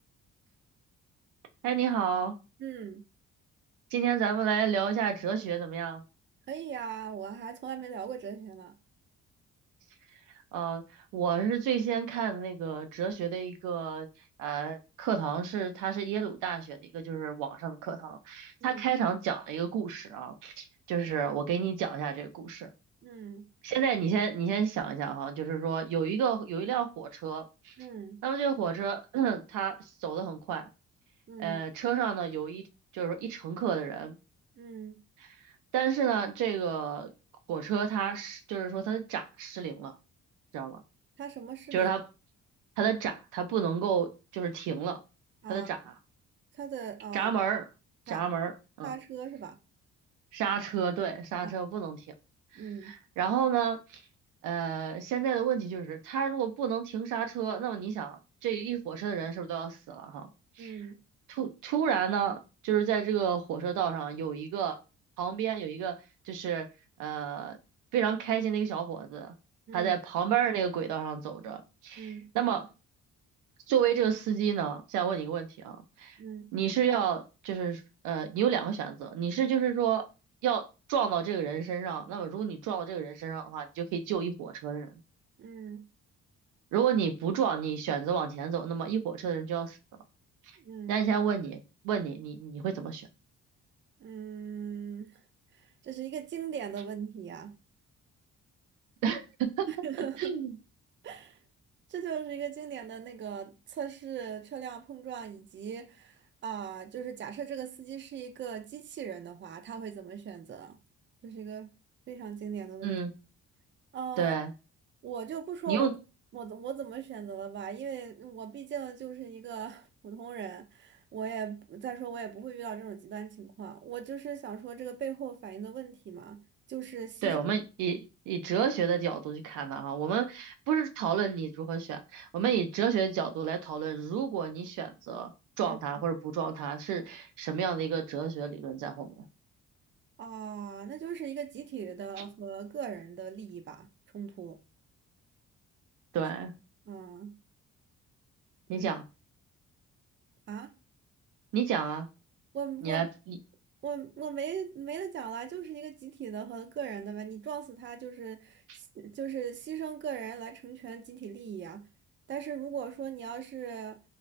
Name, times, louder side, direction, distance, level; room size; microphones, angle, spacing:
voice 1, 1.6-2.3 3.9-6.0 10.5-10.8 11.1-14.1 14.4-22.7 23.6-27.7 28.2-30.7 31.4-32.6 32.9-34.2 35.7-37.1 37.5-39.9 40.5-40.8 41.7-42.0 42.8-45.0 45.5-45.8 47.1-47.6 48.1-48.5 48.8-48.9 50.3-52.0 52.5-54.0 54.4-60.3 60.6-60.7 61.3-64.8 65.2-66.0 66.3-66.7 67.0-67.6 67.9-69.3 69.7-72.7 73.7-76.2 76.5-80.0 80.4-84.9 86.7-89.8 90.9-93.1 99.0-99.7 100.2-100.5 112.8-113.1 114.2-114.5 115.7-115.9 127.2-135.3 135.6-139.2 146.1-146.5 148.7-149.0 151.5-152.1 152.8-153.4, right 8 dB, 90° right, 0.5 m, -31 dB
voice 2, 2.6-3.0 6.5-8.7 18.6-18.8 23.0-23.5 27.8-28.2 31.3-31.6 34.6-34.9 41.2-41.9 45.4-45.7 46.5-47.3 48.1-48.3 48.8-49.6 51.4-51.5 52.6-53.0 60.6-61.0 69.7-69.9 72.0-72.3 76.2-76.5 85.4-85.9 90.6-91.0 94.0-95.2 95.5-97.6 99.7-100.4 101.0-101.4 101.9-110.8 111.2-111.7 112.1-113.0 113.9-114.4 115.0-115.9 116.3-126.4 126.7-127.5 135.7-135.8 140.2-143.9 144.1-144.6 146.9-147.4 148.7-148.9 150.5-150.7 152.5-153.0 153.8-161.9 162.3-164.0, right 8 dB, 40° right, 0.5 m, -39 dB
2.6 x 2.4 x 3.1 m
cardioid pair, 90°, 30 cm